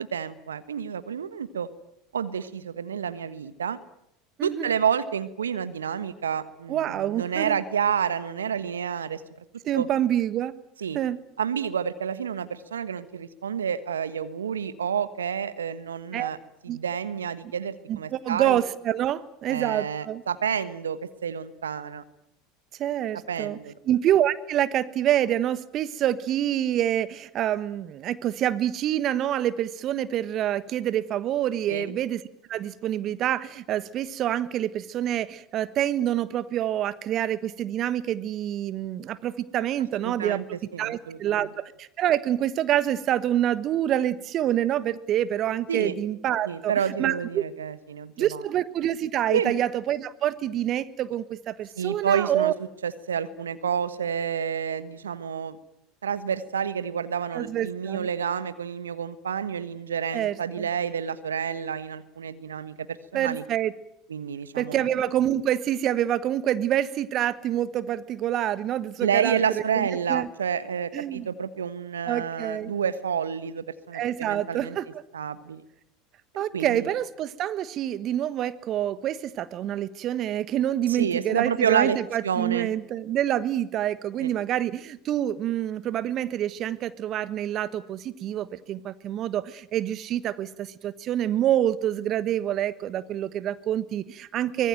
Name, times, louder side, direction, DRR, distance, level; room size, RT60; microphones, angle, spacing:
voice 1, 0.0-1.7 2.1-3.8 4.4-9.2 9.7-9.9 10.8-11.0 11.4-16.4 16.6-18.6 19.5-22.0 23.3-23.7 31.7-31.9 40.0-41.5 45.7-46.0 46.4-48.4 49.3-49.6 51.8-52.5 52.8-55.6 56.0-63.4 64.1-64.8 69.0-74.8 75.1-75.6 76.5-76.9 80.9-82.0 82.2-82.7 84.2-84.3, right 7 dB, 80° right, 14 dB, 1.3 m, -29 dB
voice 2, 4.4-4.7 6.7-7.6 9.6-10.5 10.9-11.2 16.1-16.3 16.7-16.8 17.9-20.2 22.8-23.6 23.9-32.2 32.5-40.4 40.8-46.7 47.0-47.4 48.2-52.5 57.3-58.1 60.1-60.7 63.1-63.7 64.5-70.3 70.9-71.3 72.1-72.7 73.9-75.0 76.3-94.7, right 11 dB, 45° right, 15 dB, 1.3 m, -27 dB
24.0 x 21.0 x 9.1 m, 0.76 s
figure-of-eight pair, 75°, 0 cm